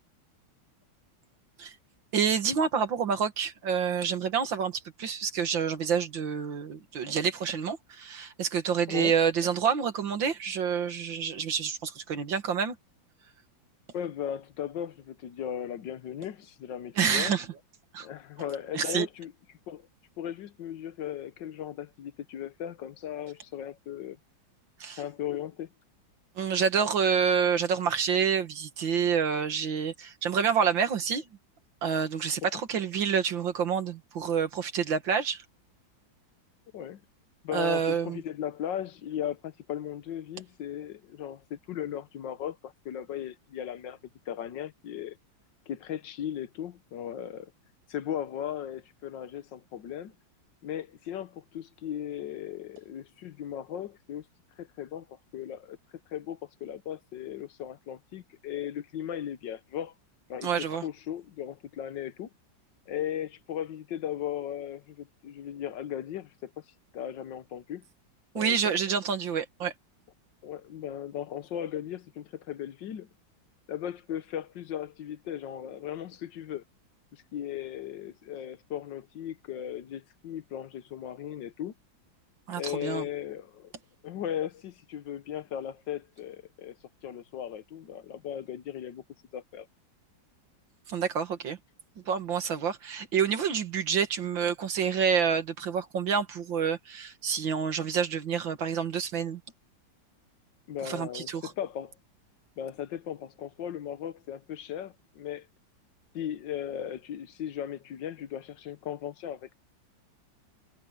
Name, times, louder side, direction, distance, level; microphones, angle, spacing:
voice 1, 2.1-12.8 17.0-17.5 17.9-18.1 18.7-19.1 24.8-25.0 26.4-31.3 31.8-35.4 37.5-38.2 60.4-60.8 68.3-69.7 82.5-83.0 90.9-91.6 92.1-99.4 100.8-101.5, right 7 dB, 75° right, 2.5 m, -28 dB
voice 2, 13.9-17.4 18.0-19.3 19.7-19.9 20.2-24.2 25.0-25.7 32.5-32.6 36.7-37.0 37.4-44.0 44.3-45.2 45.7-47.5 47.9-50.1 50.6-54.2 54.6-55.8 56.1-59.9 60.3-62.3 62.9-66.5 66.9-67.8 68.3-68.7 70.4-73.1 73.7-76.6 77.1-81.7 82.6-83.7 84.0-86.8 87.0-89.0 89.3-89.7 100.7-101.9 102.6-105.5 106.1-109.5, left 10 dB, 70° left, 1.6 m, -37 dB
omnidirectional pair, 2.1 m